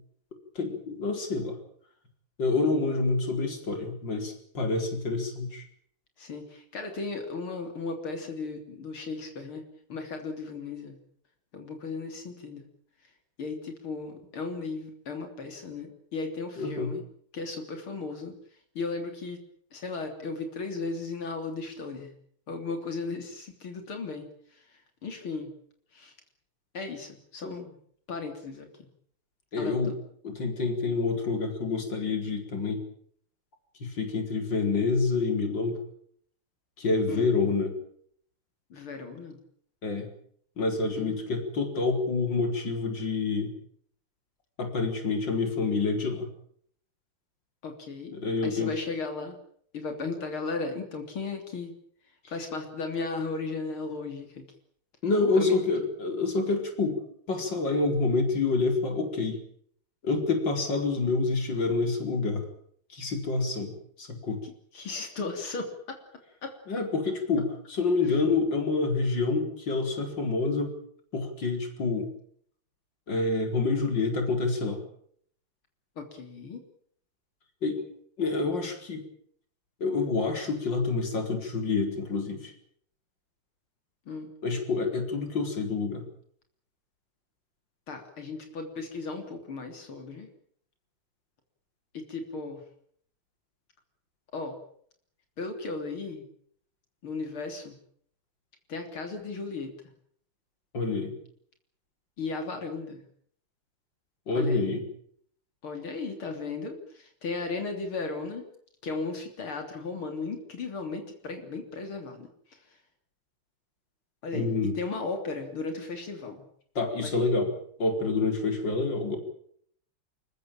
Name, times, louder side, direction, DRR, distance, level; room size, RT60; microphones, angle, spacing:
voice 1, 0.5-1.6 2.4-5.7 16.6-16.9 27.4-27.5 29.5-30.0 30.2-32.8 33.8-35.8 36.8-37.8 39.8-40.1 40.6-43.5 44.6-46.3 48.1-48.7 55.0-57.0 57.3-59.4 60.0-62.5 62.9-64.4 66.7-70.7 71.1-72.1 73.1-74.8 77.6-77.8 78.2-79.0 79.8-82.5 84.4-86.0 100.7-101.1 104.3-104.8 114.3-114.8 116.7-117.5 117.8-119.2, left 3 dB, 60° left, 5 dB, 5.1 m, -27 dB
voice 2, 6.2-9.6 9.9-11.0 11.5-12.7 13.4-17.0 17.3-18.3 18.8-19.4 19.7-22.1 22.5-25.5 25.9-26.1 26.7-27.8 28.1-28.9 29.6-29.9 37.1-37.3 38.7-39.4 41.0-41.2 47.6-48.2 48.4-49.4 49.7-51.7 52.3-54.5 55.4-55.7 64.4-66.0 66.4-66.8 68.0-68.2 76.0-76.6 84.1-84.3 87.9-90.3 91.9-92.6 94.3-94.6 95.4-96.3 97.0-97.8 98.7-99.7 102.2-103.0 104.3-104.7 105.6-108.5 108.8-112.8 114.2-116.5 117.0-117.2, left 3 dB, 90° left, 4 dB, 4.1 m, -36 dB
28.5 x 15.5 x 8.9 m, 0.64 s
omnidirectional pair, 2.3 m